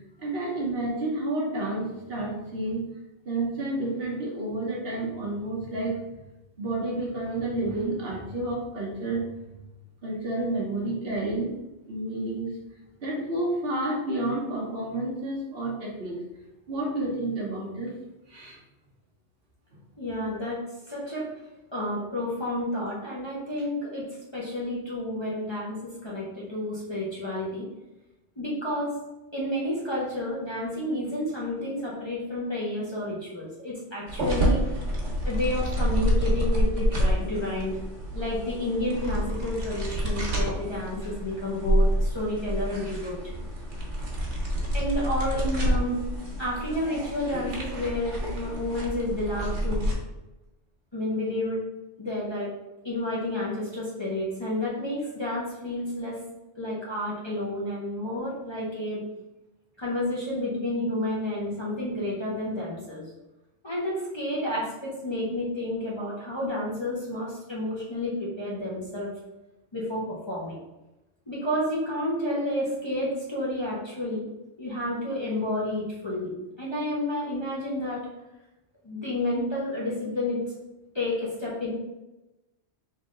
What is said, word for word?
And I imagine how a dance starts seeing themselves differently over the time, almost like body becoming a living archive of culture, cultural memory, carrying meanings that go far beyond performances or techniques. What do you think about this? Yeah, that's such a uh, profound thought, and I think it's especially true when dance is connected to spirituality. Because in many cultures, dancing isn't something separate from prayers or rituals. It's actually a way of communicating with the dri- divine. Like the Indian classical traditions, where the dance has become both storyteller and devote. And or in um, African ritual dances, where uh, movements is belong to, I mean, believed they're like inviting ancestor spirits, and that makes dance feels less like art alone and more like a conversation between human and something greater than themselves. And that scared aspects make me think about how dancers must emotionally prepare themselves before performing. Because you can't tell a scared story actually, you have to embody it fully. And I ima- imagine that the mental discipline it's take a step in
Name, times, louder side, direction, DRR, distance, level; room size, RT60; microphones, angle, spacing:
voice 1, 0.2-2.9 3.2-6.0 6.6-9.6 10.0-11.6 11.8-12.6 13.0-16.2 16.7-17.9 18.3-18.6, right 2 dB, 60° right, -3 dB, 1.1 m, -30 dB
voice 2, 20.0-20.6 20.9-21.4 21.7-24.1 24.3-27.7 28.4-28.9 29.3-34.6 35.2-37.8 38.1-43.2 44.7-46.0 46.4-49.8 50.9-51.6 52.0-52.5 52.8-56.2 56.6-59.0 59.8-63.1 63.6-69.1 69.7-70.6 71.3-74.2 74.6-78.1 78.8-80.6 80.9-81.7, left 1 dB, 25° left, -6 dB, 0.8 m, -30 dB
sound 1, 34.1-49.9, equal, 85° right, 1.3 m, -28 dB
3.8 x 2.7 x 3.7 m, 0.99 s
omnidirectional pair, 1.2 m